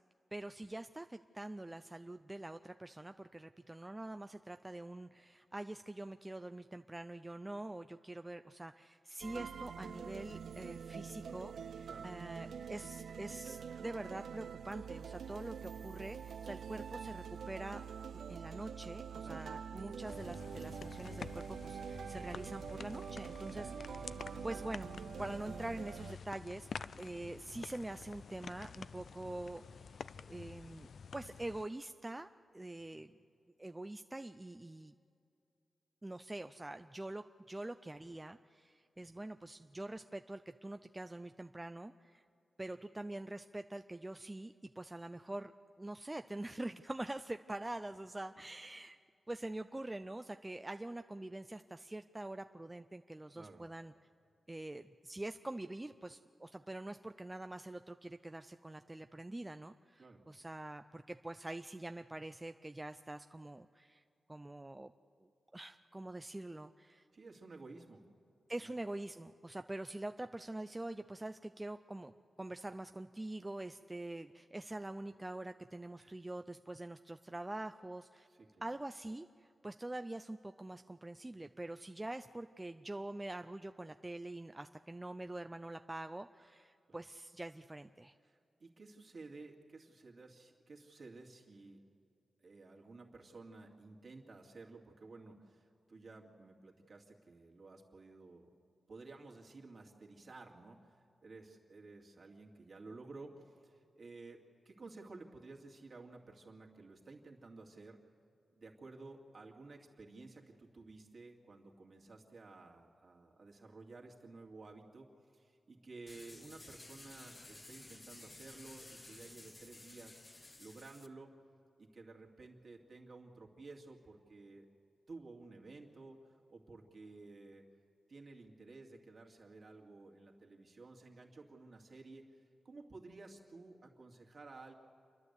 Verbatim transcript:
Pero si ya está afectando la salud de la otra persona, porque repito, no nada más se trata de un, ay, es que yo me quiero dormir temprano y yo no, o yo quiero ver, o sea, si esto a nivel eh, físico eh, es, es de verdad preocupante, o sea, todo lo que ocurre, o sea, el cuerpo se recupera en la noche, o sea, muchas de las, de las funciones del cuerpo pues, se realizan por la noche, entonces, pues bueno, para no entrar en esos detalles, eh, sí se me hace un tema un poco... Eh, pues egoísta, eh, egoísta y, y, y no sé, o sea, yo lo, yo lo que haría es, bueno, pues yo respeto el que tú no te quieras dormir temprano, pero tú también respeta el que yo sí, y pues a lo mejor, no sé, tener recámaras separadas, o sea, pues se me ocurre, ¿no? O sea, que haya una convivencia hasta cierta hora prudente en que los dos claro. puedan... Eh, si es convivir, pues, o sea, pero no es porque nada más el otro quiere quedarse con la tele prendida, ¿no? Claro. O sea, porque pues ahí sí ya me parece que ya estás como, como, ¿cómo decirlo? Sí, es un egoísmo. Es un egoísmo, o sea, pero si la otra persona dice, oye, pues sabes que quiero como conversar más contigo, este, esa es la única hora que tenemos tú y yo después de nuestros trabajos, sí, claro. algo así, pues todavía es un poco más comprensible, pero si ya es porque yo me arrullo con la tele y hasta que no me duerma no la apago, pues ya es diferente. ¿Y qué sucede, qué sucede, qué sucede si eh, alguna persona intenta hacerlo? Porque bueno, tú ya me platicaste que lo has podido, podríamos decir, masterizar, ¿no? Eres, eres alguien que ya lo logró. Eh, ¿Qué consejo le podrías decir a una persona que lo está intentando hacer de acuerdo a alguna experiencia que tú tuviste cuando comenzaste a, a, a desarrollar este nuevo hábito y que una persona esté intentando hacerlo y que ya lleve tres días lográndolo y que de repente tenga un tropiezo porque tuvo un evento o porque tiene el interés de quedarse a ver algo en la televisión, se enganchó con una serie? ¿Cómo podrías tú aconsejar a alguien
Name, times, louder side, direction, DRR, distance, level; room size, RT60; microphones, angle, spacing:
voice 1, 0.3-17.8 18.3-24.9 25.2-26.7 27.0-29.9 30.3-32.3 32.5-33.1 33.6-34.9 36.0-42.2 42.6-45.5 45.8-49.0 49.3-53.9 54.5-64.0 64.3-64.9 65.2-67.1 68.5-72.1 72.4-78.3 78.6-88.1, right 1 dB, 15° right, 8 dB, 0.4 m, -45 dB
sound 1, 9.2-26.1, right 7 dB, 80° right, 0.5 m, -46 dB
sound 2, 20.1-31.7, left 6 dB, 65° left, 0.4 m, -49 dB
voice 2, 53.3-53.7 60.0-60.2 67.1-68.0 68.6-68.7 76.0-76.1 78.3-78.7 86.9-87.0 88.2-91.8 92.4-98.5 98.9-104.4 104.6-108.0 108.5-120.2 120.6-121.3 121.8-124.7 125.1-127.6 128.1-132.3 132.6-134.7, right 3 dB, 50° right, 0 dB, 2.3 m, -54 dB
sound 3, 116.1-121.1, left 2 dB, 25° left, 0.8 m, -54 dB
28.5 x 11.5 x 8.2 m, 2.5 s
wide cardioid pair, 120°, 0 cm